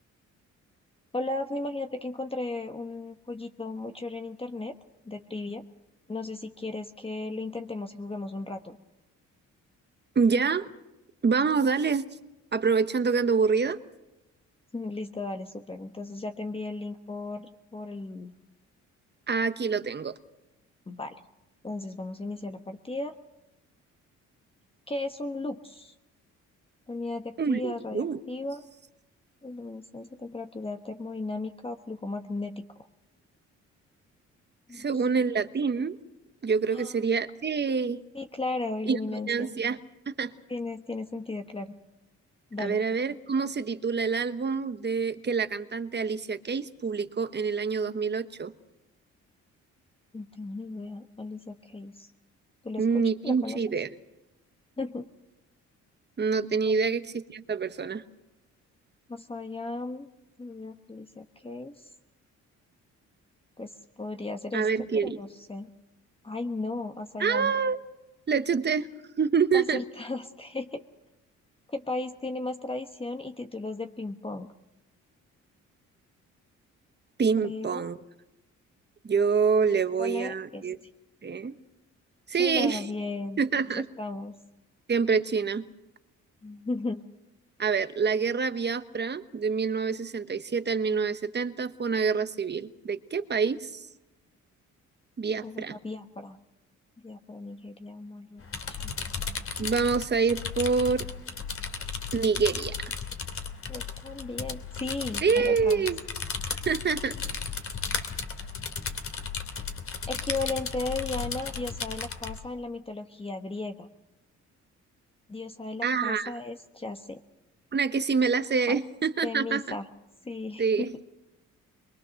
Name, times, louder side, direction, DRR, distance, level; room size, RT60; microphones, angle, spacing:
voice 1, 1.1-4.7 5.0-5.6 6.1-8.8 14.7-18.4 20.9-21.2 21.6-23.2 24.9-25.9 26.9-28.6 29.4-32.9 34.7-35.1 36.7-37.1 38.1-39.5 40.5-41.7 42.5-42.8 50.1-52.1 52.6-53.6 54.8-55.1 56.6-56.8 59.1-60.1 60.4-61.9 63.6-64.7 64.9-65.7 66.2-67.5 69.5-70.8 71.7-74.5 77.4-77.8 80.0-80.7 82.4-83.4 83.8-84.3 86.4-87.0 95.4-96.4 97.0-98.9 103.7-105.9 110.1-113.9 115.3-117.2 118.7-118.8 119.2-119.9 120.2-120.9, left 2 dB, 20° left, 6 dB, 1.2 m, -35 dB
voice 2, 10.1-10.7 11.2-12.1 12.5-13.8 19.3-20.1 27.4-28.2 34.7-36.0 36.4-38.0 38.9-39.0 39.3-39.8 40.1-40.3 42.6-48.5 52.8-53.9 56.2-58.0 64.5-65.2 67.2-67.8 68.3-68.9 69.2-69.8 77.2-78.0 79.0-80.8 81.2-81.5 82.3-82.8 83.4-83.8 84.9-85.6 87.6-93.9 95.2-95.8 99.6-101.0 102.1-102.8 105.2-106.0 106.6-107.2 115.8-116.3 117.7-119.6 120.6-120.9, right 5 dB, 35° right, 11 dB, 1.3 m, -26 dB
sound 1, 98.4-112.4, left 5 dB, 45° left, 2.6 m, -35 dB
23.0 x 22.5 x 6.5 m, 0.97 s
cardioid pair, 90°, 30 cm